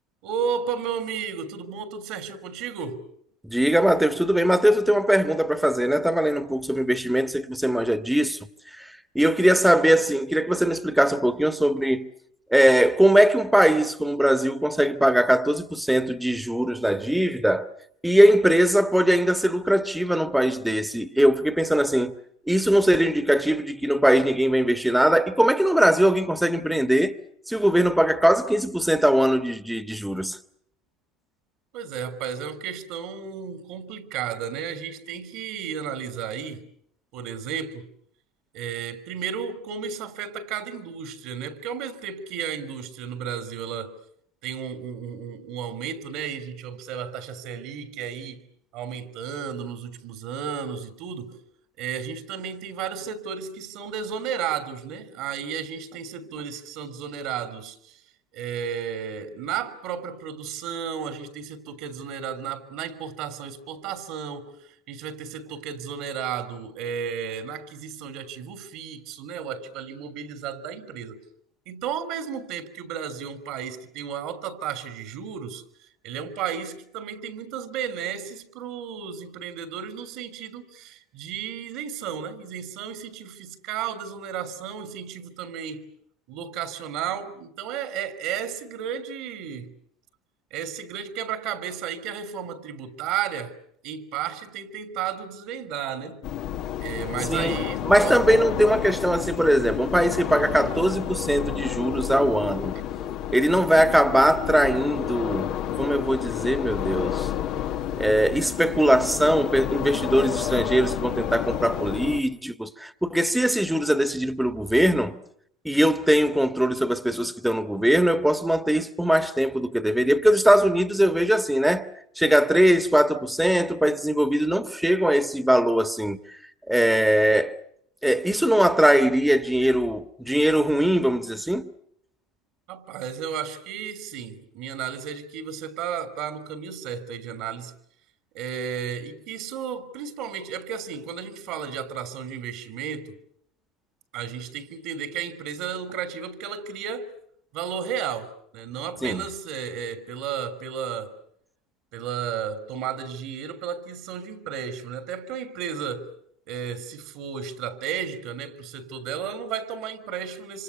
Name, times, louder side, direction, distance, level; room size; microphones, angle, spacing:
voice 1, 0.2-3.0 31.7-36.7 37.1-37.9 38.5-44.0 44.4-48.4 48.7-51.4 51.8-58.0 58.3-71.2 71.7-75.6 76.0-85.9 86.3-89.8 90.5-93.6 93.8-96.3 96.8-98.2 132.7-137.7 138.3-143.2 144.1-147.1 147.5-151.2 151.9-156.1 156.5-160.6, right 8 dB, 65° right, 3.1 m, -33 dB
voice 2, 3.4-8.4 8.7-12.1 12.5-17.7 18.0-22.1 22.5-27.2 27.5-30.4 97.3-97.5 97.8-102.8 103.3-107.3 108.0-115.2 115.6-121.9 122.2-126.2 126.7-127.5 128.0-131.7 149.0-149.2, equal, 5° right, 1.6 m, -21 dB
sound 1, 96.2-112.2, left 11 dB, 60° left, 1.4 m, -30 dB
27.0 x 26.0 x 7.0 m
hypercardioid pair, 85°, 0 cm